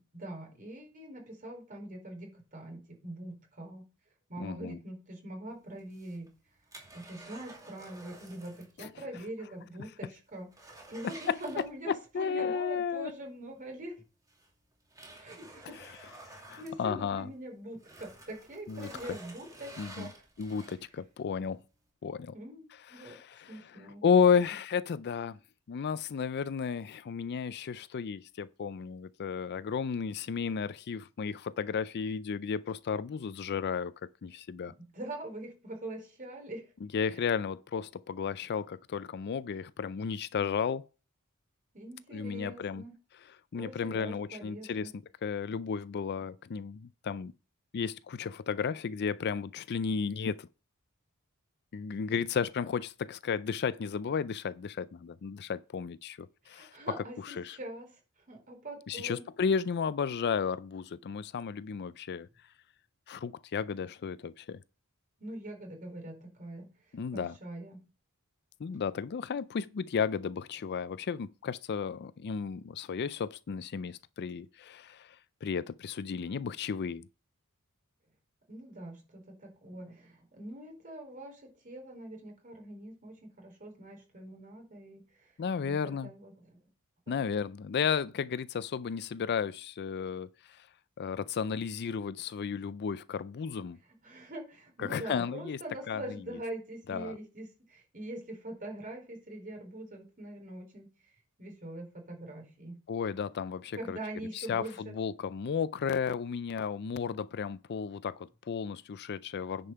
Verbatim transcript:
Да, и написала там где-то в диктанте "будка". Мама говорит: Мгм. "Ну, ты ж могла проверить. А ты ж знаешь правила". Ира: "Так я проверила, будочка". Ну, в общем, она меня вспоминала тоже много лет. "Несёт для Ага. меня будка". Так я и Будка. проверила: Мгм. "Буточка". Буточка. Понял, понял. М, вот смешно. Ой, это да. У нас, наверное, у меня еще что есть, я помню. Это огромный семейный архив моих фотографий и видео, где я просто арбузы сжираю как не в себя. Да, вы их поглощали? Я их реально вот просто поглощал как только мог, я их прям уничтожал. И у меня прям Интересно. у меня прям Очень реально даже очень полезно. интересная такая любовь была к ним. Там есть куча фотографий, где я прям вот чуть ли не не этот г говорится, аж прям хочется так и сказать: "Дышать не забывай, дышать, дышать надо, дышать помнить еще, пока А кушаешь". сейчас? А Сейчас потом? по-прежнему обожаю арбузы. Это мой самый любимый вообще фрукт, ягода. Что это вообще? Ну, ягода, говорят, такая М-да. большая. Ну да, тогда хай пусть будет ягода бахчевая. Вообще, м, кажется, им свое собственное семейство при при это присудили, не бахчевые. Ну да, что-то такое. Ну, это ваше тело, наверняка организм очень хорошо знает, что ему надо, и вот Наверно. это вот. Наверно. Да я, как говорится, особо не собираюсь, э, э, рационализировать свою любовь к арбузам. Ну да, Какая она есть, просто такая она и есть. наслаждайтесь Да. ей. Ес и если фотографии среди арбузов, это, наверно, очень веселые фотографии. Ой, да, там вообще, Когда короче они говоря, еще вся больше футболка мокрая у меня, морда прям пол вот так вот полностью ушедшая в арбу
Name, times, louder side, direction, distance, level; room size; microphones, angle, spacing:
voice 1, 0.1-3.8 4.3-6.3 6.9-14.0 15.2-16.1 16.6-20.1 22.3-23.2 23.5-24.4 34.6-36.7 37.1-37.2 41.7-42.9 43.5-44.9 56.4-58.0 58.3-59.3 65.2-66.7 67.1-67.8 78.5-85.3 85.6-86.6 87.1-87.2 94.0-100.9 101.4-102.8 103.7-104.9, right 1 dB, 40° right, 4.5 m, -43 dB
voice 2, 4.4-4.8 8.8-8.9 11.3-11.4 11.9-13.1 16.2-17.3 18.7-19.2 19.8-20.1 20.4-21.6 22.0-22.3 22.9-25.4 25.7-33.9 34.2-34.7 36.8-40.8 42.1-42.8 43.3-44.9 45.2-47.3 47.7-50.5 51.7-56.7 57.2-57.6 58.9-62.3 63.1-64.6 66.9-67.3 68.6-75.2 75.4-77.1 85.4-86.1 87.1-90.7 91.0-93.8 94.8-95.6 95.9-96.2 96.9-97.2 102.9-104.0 104.3-109.7, left 6 dB, 50° left, 0.4 m, -33 dB
sound 1, 5.8-8.8 9.0-9.1 9.6-9.7 10.1-12.1 13.5-13.6 14.3-17.4 17.7-21.1 21.6-21.7, right 2 dB, 15° right, 2.5 m, -51 dB
9.9 x 5.4 x 5.7 m
head